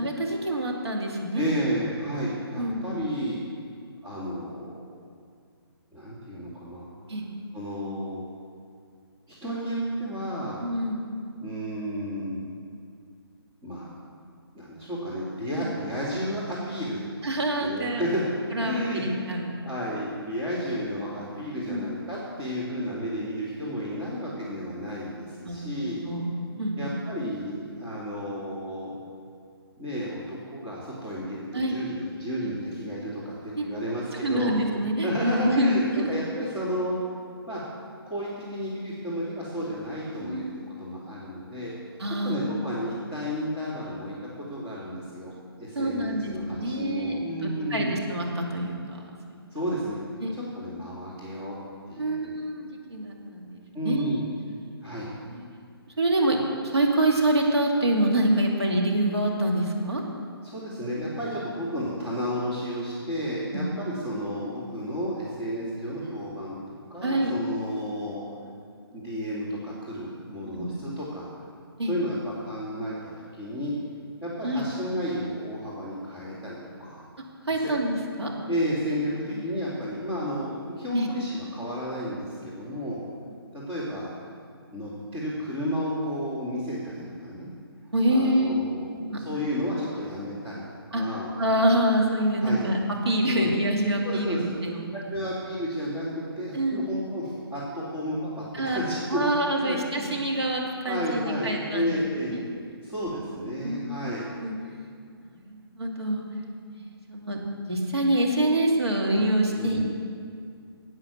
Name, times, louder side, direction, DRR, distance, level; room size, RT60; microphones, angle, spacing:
voice 1, 0.0-1.5 2.6-3.0 7.1-7.2 10.6-11.0 15.5-15.7 17.2-18.0 18.5-19.5 21.7-21.9 25.4-27.0 31.5-31.8 33.6-33.7 34.2-36.2 40.2-40.6 42.0-42.7 45.8-49.0 49.3-49.4 50.2-50.3 51.9-54.1 55.1-55.5 56.0-60.0 63.5-63.7 67.0-67.3 70.5-70.7 71.8-71.9 74.4-74.6 77.5-78.3 79.3-79.4 80.9-81.1 83.2-83.4 86.9-87.0 87.9-88.6 88.9-89.2 90.9-91.0 91.4-92.8 93.0-95.0 96.5-96.8 98.5-98.8 99.1-102.0 102.3-102.4 103.6-104.5 105.3-106.2 106.8-109.9, right 1 dB, 80° right, -1 dB, 2.5 m, -26 dB
voice 2, 1.3-3.4 4.0-4.8 5.9-6.8 7.5-8.2 9.4-10.6 11.4-12.4 13.6-13.9 14.5-17.0 17.6-18.3 18.6-19.1 19.5-26.0 26.8-28.9 29.8-34.5 35.0-37.0 37.5-37.6 38.1-40.5 40.8-41.7 42.2-45.3 45.6-48.0 49.5-50.0 50.3-51.5 51.9-52.3 53.7-54.2 54.8-55.1 60.4-68.3 68.9-71.3 71.9-73.7 74.2-77.1 77.6-77.7 78.5-83.0 83.5-84.1 84.7-87.5 88.1-88.9 89.2-90.6 90.9-91.3 92.4-92.6 93.3-93.5 94.0-94.5 94.9-100.2 100.9-102.4 102.8-104.2 109.5-109.9, equal, 15° right, -11 dB, 2.5 m, -32 dB
12.5 x 8.8 x 7.1 m, 2.2 s
figure-of-eight pair, 140°, 13 cm